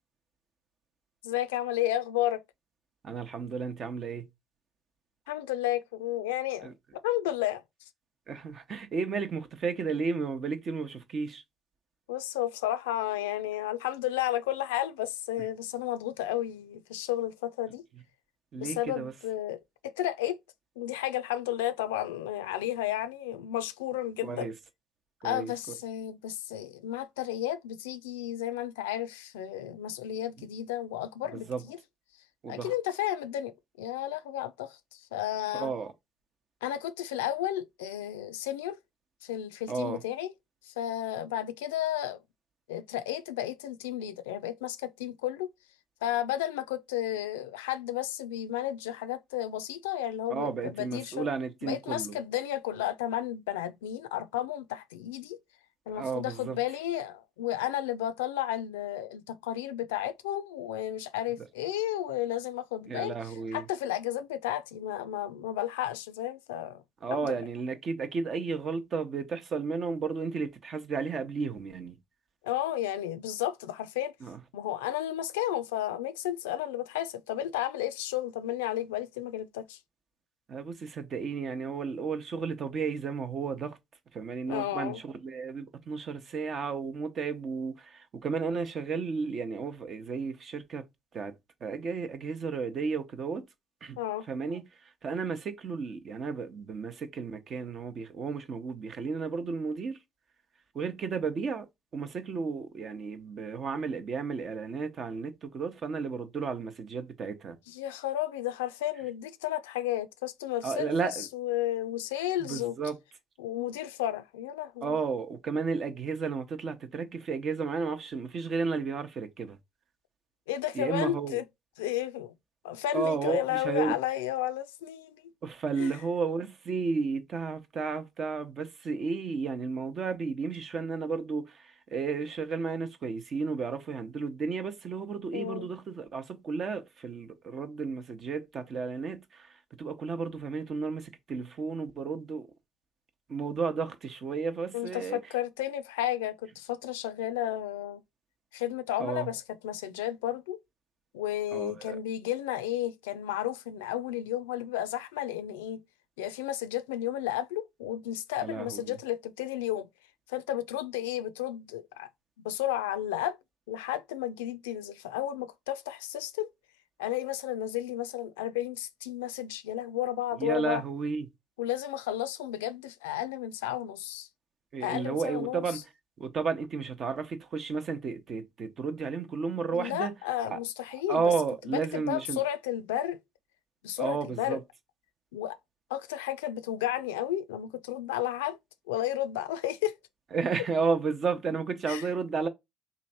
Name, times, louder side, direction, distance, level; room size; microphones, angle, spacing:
voice 1, 1.2-2.4 5.3-6.7 7.0-7.6 12.1-17.8 18.6-20.4 20.8-24.5 25.2-31.8 32.5-33.5 33.8-35.7 36.6-38.8 39.2-40.3 40.6-42.2 42.7-45.5 46.0-51.3 51.6-55.4 55.9-66.8 67.1-67.4 72.4-74.1 74.5-79.8 84.5-85.0 94.0-94.3 107.7-112.7 113.4-115.0 120.5-121.4 121.8-122.3 122.6-125.2 125.8-126.0 135.3-135.7 144.7-148.0 148.5-150.6 151.1-155.8 156.2-159.9 160.3-162.1 162.4-163.4 163.7-166.5 167.0-170.8 171.6-174.3 174.8-175.8 179.7-181.3 181.6-183.2 183.8-184.6 185.3-185.6 185.9-188.6 188.9-189.9 191.9-192.1, left 12 dB, 90° left, 0.3 m, -32 dB
voice 2, 3.0-4.3 6.6-6.7 8.3-11.4 18.5-19.1 24.2-24.5 25.2-25.5 31.3-31.6 32.4-32.7 35.5-35.9 39.7-40.0 50.3-52.2 55.9-56.6 62.9-63.6 67.0-72.0 74.2-74.4 80.5-83.8 84.1-90.8 91.1-91.3 91.6-93.4 93.8-94.0 94.3-94.6 95.0-100.0 100.7-101.7 101.9-107.6 110.6-111.3 112.4-113.0 114.8-119.6 120.7-121.4 122.9-123.9 125.4-142.5 143.3-145.2 149.0-149.3 151.5-152.0 158.4-158.9 170.4-171.3 174.7-175.8 176.2-180.1 180.5-180.6 180.9-182.4 184.0-184.6 190.3-192.5, right 5 dB, 55° right, 0.8 m, -33 dB
3.0 x 2.5 x 4.2 m
hypercardioid pair, 60°, 0 cm